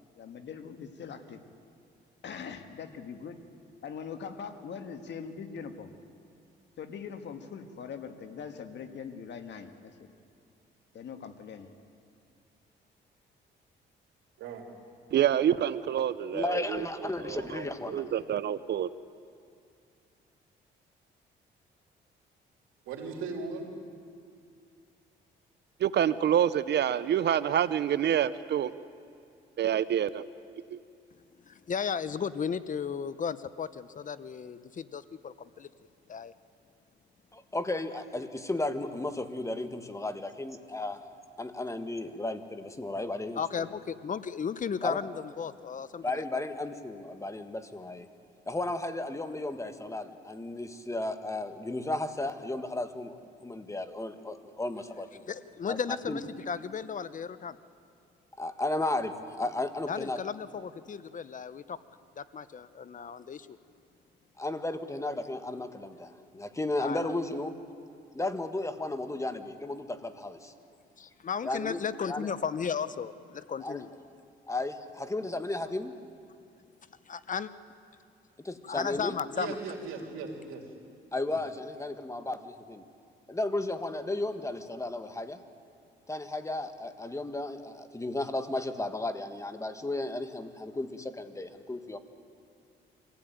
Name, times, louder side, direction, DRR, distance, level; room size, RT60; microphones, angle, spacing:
voice 1, 0.2-1.4 2.2-3.4 3.8-5.9 6.8-10.1 10.9-11.7, left 6 dB, 65° left, 7 dB, 1.8 m, -42 dB
voice 2, 15.1-16.8 17.2-18.9 25.8-28.7 29.6-30.2 30.7-30.8, right 10 dB, 60° right, 16 dB, 0.7 m, -27 dB
voice 3, 16.3-18.1 37.3-41.0 41.4-43.7 44.8-45.0 46.0-48.1 48.5-53.2 53.4-55.2 55.7-55.8 56.1-56.2 58.4-60.2 64.4-67.6 68.1-70.5 71.4-72.3 73.6-73.8 74.5-75.9 78.4-79.2 81.1-82.8 83.3-85.4 86.1-92.0, left 2 dB, 15° left, 9 dB, 1.5 m, -34 dB
voice 4, 22.9-23.7 79.3-80.6 81.2-81.4, right 4 dB, 90° right, 2 dB, 3.3 m, -38 dB
voice 5, 31.5-35.7 36.1-36.3 43.4-46.2 55.3-57.6 59.9-61.8 62.2-63.6 66.8-67.1 71.0-73.9 77.1-77.5 78.7-79.6, left 6 dB, 40° left, 14 dB, 0.8 m, -35 dB
25.0 x 15.5 x 9.2 m, 2.4 s
cardioid pair, 90°, 20 cm